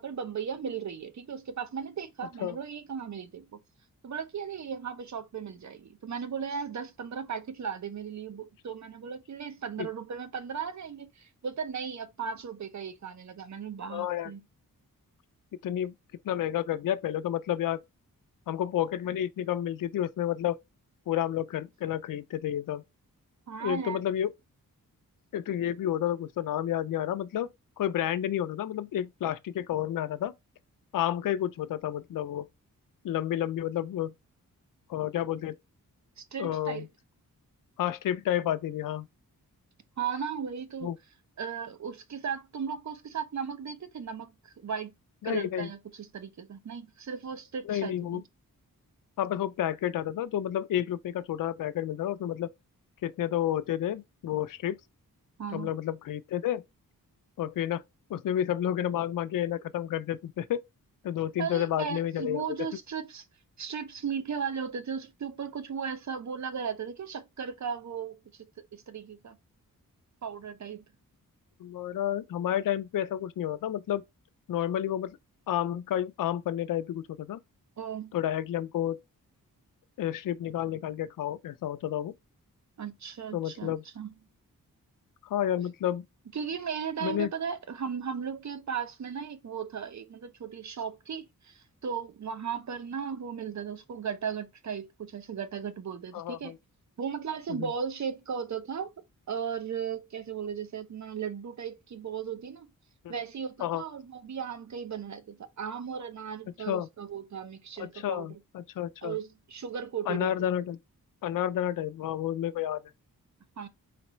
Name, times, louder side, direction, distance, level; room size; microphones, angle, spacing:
voice 1, 0.0-3.5 4.0-14.4 23.5-24.0 36.2-36.9 40.0-40.9 41.4-44.9 45.2-48.2 55.4-55.7 61.4-63.2 63.6-68.4 68.7-69.4 70.2-70.8 77.8-78.2 82.8-84.1 86.3-96.5 97.0-98.9 99.3-102.7 103.1-108.4 109.0-110.3 113.6-113.7, right 7 dB, 55° right, 0.7 m, -36 dB
voice 2, 13.9-14.3 15.6-15.9 16.2-17.8 18.5-20.6 21.1-22.8 23.6-24.3 25.3-27.5 27.8-30.3 30.9-32.5 33.0-34.1 34.9-35.6 36.4-36.9 37.8-39.1 40.8-41.0 45.2-45.7 47.6-48.2 49.2-52.5 53.0-54.8 55.5-56.6 57.4-57.8 58.1-60.6 61.0-62.4 71.6-74.0 74.5-75.2 75.5-77.4 78.1-79.0 80.0-82.1 83.3-83.8 85.2-86.0 87.0-87.3 96.1-96.5 97.5-97.7 103.0-103.1 103.6-103.8 106.7-106.9 107.8-109.2 110.1-110.8 111.2-112.8, left 11 dB, 65° left, 0.5 m, -30 dB
4.2 x 3.2 x 3.0 m
wide cardioid pair, 85°, 35 cm